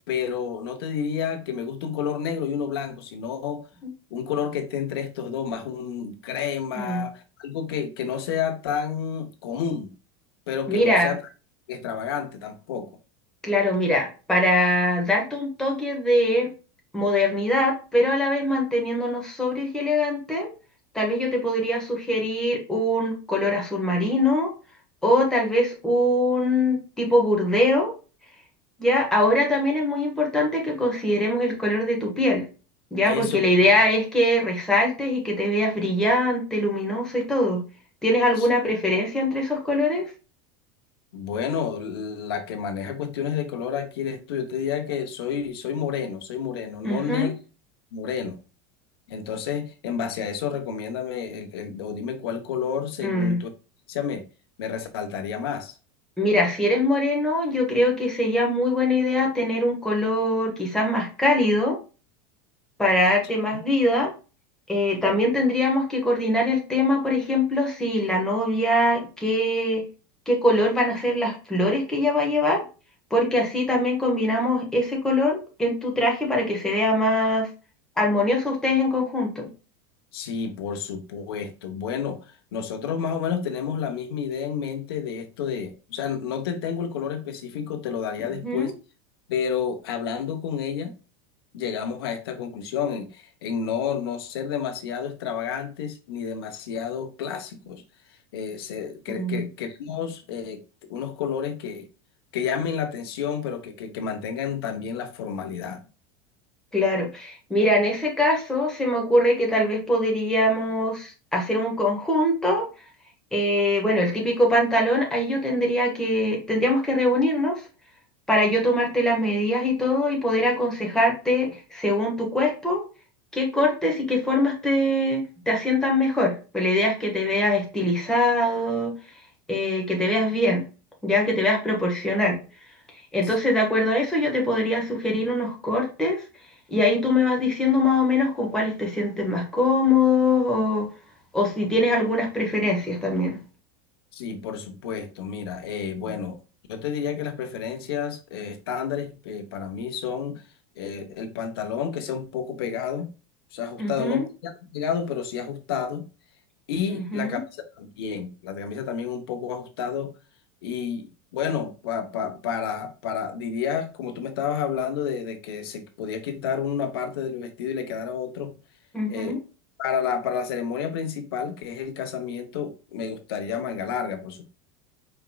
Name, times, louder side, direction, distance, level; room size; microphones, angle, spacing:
voice 1, 0.1-3.6 4.1-9.9 10.5-11.2 11.7-12.9 33.0-33.4 38.4-38.5 41.1-47.3 47.9-48.4 49.1-53.5 53.9-54.2 54.6-55.8 63.5-63.6 80.1-82.2 82.5-88.7 89.3-90.9 91.5-97.8 98.3-101.9 102.3-105.8 144.1-146.4 146.7-150.4 150.8-153.1 153.5-156.0 156.7-160.1 160.6-168.5 169.1-169.4 169.8-174.5, left 7 dB, 85° left, 1.0 m, -30 dB
voice 2, 10.7-11.1 13.4-16.5 16.9-20.5 20.9-24.5 25.0-27.9 28.8-32.4 32.9-37.6 38.0-40.1 46.8-47.3 53.0-53.4 56.2-61.8 62.8-64.1 64.7-69.8 70.3-72.6 73.1-77.5 78.0-79.5 88.4-88.7 99.1-99.4 106.7-112.6 113.3-117.6 118.3-122.8 123.3-128.9 129.5-130.6 131.0-132.4 133.1-136.2 136.7-140.9 141.3-143.4 146.1-146.2 153.8-154.2 156.9-157.4 168.9-169.4, left 1 dB, 5° left, 1.3 m, -22 dB
5.0 x 4.5 x 2.3 m
supercardioid pair, 170°, 12 cm